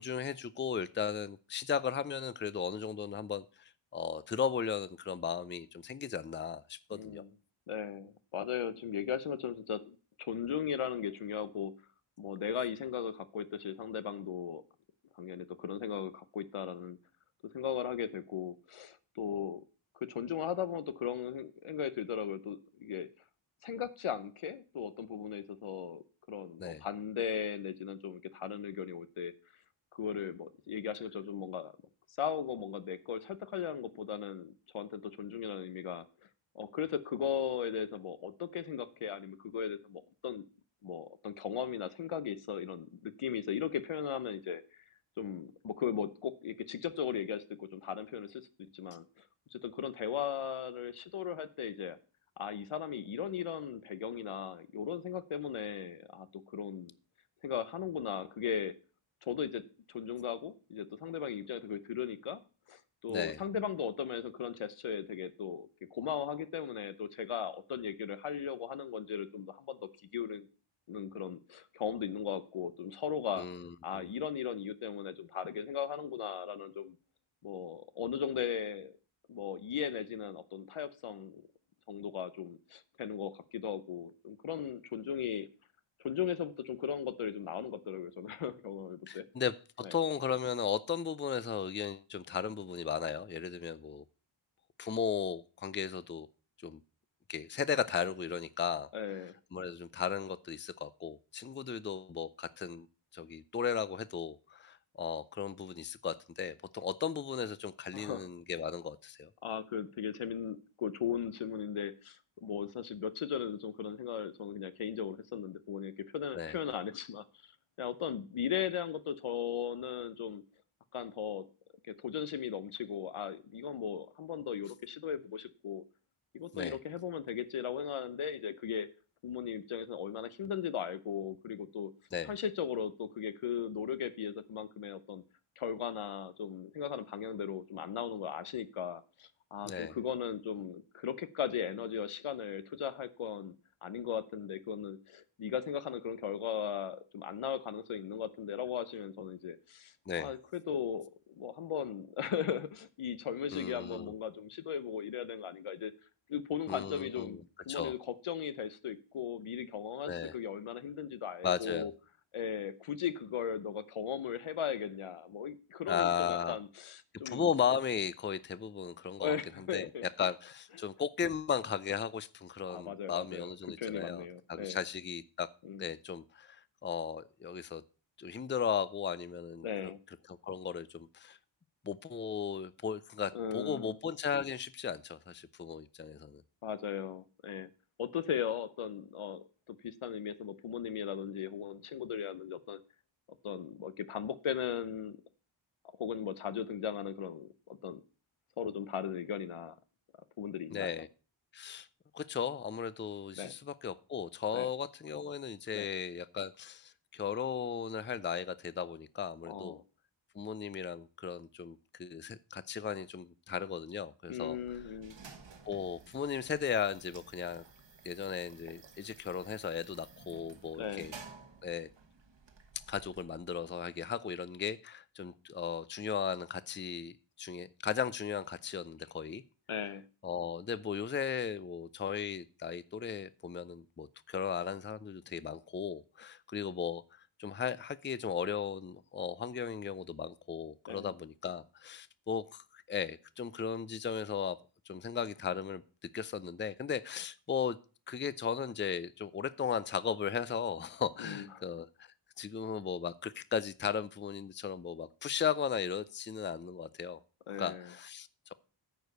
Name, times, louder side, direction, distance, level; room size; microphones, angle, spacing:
voice 1, 0.0-7.2 26.6-26.8 63.1-63.4 73.4-74.1 89.1-94.0 94.8-96.3 96.6-96.8 97.3-98.9 99.5-102.9 103.1-109.3 116.4-116.6 126.5-126.8 132.1-132.3 139.6-139.9 150.1-150.3 153.5-154.1 156.7-157.4 157.7-157.9 160.1-160.3 161.4-161.9 165.9-166.6 167.3-169.3 169.7-175.5 175.8-177.8 178.2-179.7 180.3-181.4 181.8-186.4 200.7-201.1 201.5-201.9 202.1-209.8 210.3-214.6 215.6-217.6 218.0-221.1 221.6-221.9 222.9-229.4 230.2-244.6 244.9-245.8 246.1-247.8 248.1-252.1 252.4-257.2 257.6-258.5, left 7 dB, 25° left, 0.4 m, -36 dB
voice 2, 6.9-7.3 7.7-11.7 12.2-14.6 15.2-17.0 17.5-19.7 19.9-23.1 23.6-26.0 26.3-29.3 29.9-31.7 32.2-36.0 36.5-40.4 40.8-44.6 45.2-48.5 48.7-49.1 49.5-52.0 52.4-56.9 57.4-58.7 59.2-59.6 59.9-62.4 62.7-70.5 70.9-73.5 73.8-77.0 77.4-79.0 79.3-81.4 81.9-85.5 86.0-89.2 89.8-89.9 98.9-99.4 107.9-108.2 109.4-117.5 117.8-120.4 120.9-121.5 121.9-125.8 126.3-128.9 129.2-131.9 132.2-135.2 135.6-143.5 143.8-155.9 156.3-161.9 162.3-167.5 169.2-170.0 172.7-174.8 175.6-175.8 179.6-180.0 183.3-184.0 186.6-187.7 188.0-192.8 193.4-195.2 196.0-198.0 198.6-199.8 200.4-201.0 203.4-203.5 204.5-204.7 205.7-205.9 209.5-209.8 214.3-215.2 220.8-221.1 229.7-230.0 240.9-241.1 251.2-251.6 257.5-257.9, left 8 dB, 85° left, 0.8 m, -37 dB
sound 1, 214.4-223.7, right 5 dB, 65° right, 1.4 m, -55 dB
9.1 x 4.9 x 6.6 m
wide cardioid pair, 75°, 49 cm